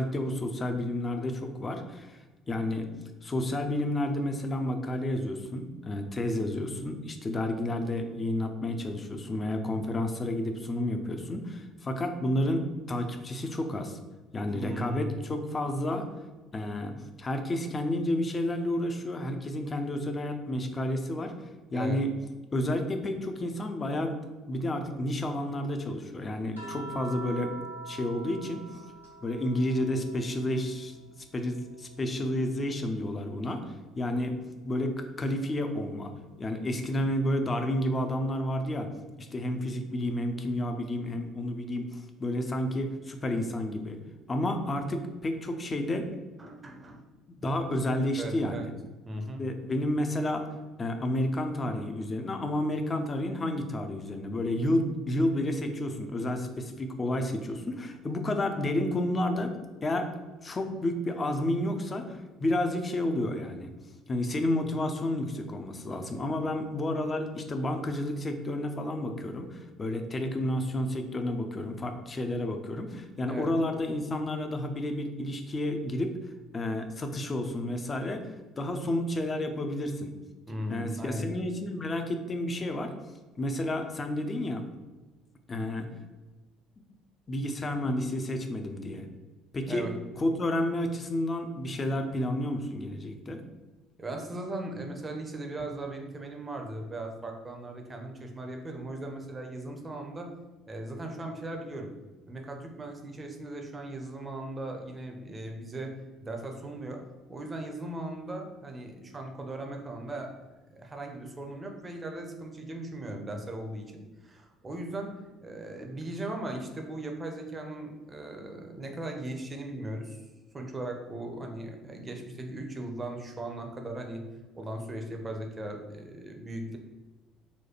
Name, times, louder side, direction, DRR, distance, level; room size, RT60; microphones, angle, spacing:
voice 1, 0.0-2.9 3.2-14.0 14.3-16.1 16.5-21.3 21.7-22.1 22.5-24.2 24.5-27.5 27.8-28.8 29.2-31.0 31.3-34.4 34.6-36.1 36.4-38.9 39.2-44.0 44.3-46.1 47.4-48.7 49.4-50.5 50.8-59.5 59.8-60.1 60.4-63.7 64.1-76.2 76.5-80.1 80.7-82.9 83.4-84.6 85.5-85.9 87.3-89.1 89.5-89.9 90.2-93.4, left 1 dB, 30° left, 5 dB, 0.5 m, -31 dB
voice 2, 14.5-15.3 21.7-22.0 46.4-47.0 48.2-48.7 49.0-49.4 73.3-73.5 80.5-81.3 89.7-90.0 94.0-100.3 100.6-101.9 102.3-110.3 110.7-120.2 120.5-124.3 124.5-126.8, right 1 dB, 25° right, 3 dB, 0.6 m, -38 dB
sound 1, 26.6-31.0 31.4-33.0 34.6-34.7, right 2 dB, 85° right, 0.6 m, -45 dB
4.2 x 2.2 x 2.9 m, 1.2 s
figure-of-eight pair, 55°, 0 cm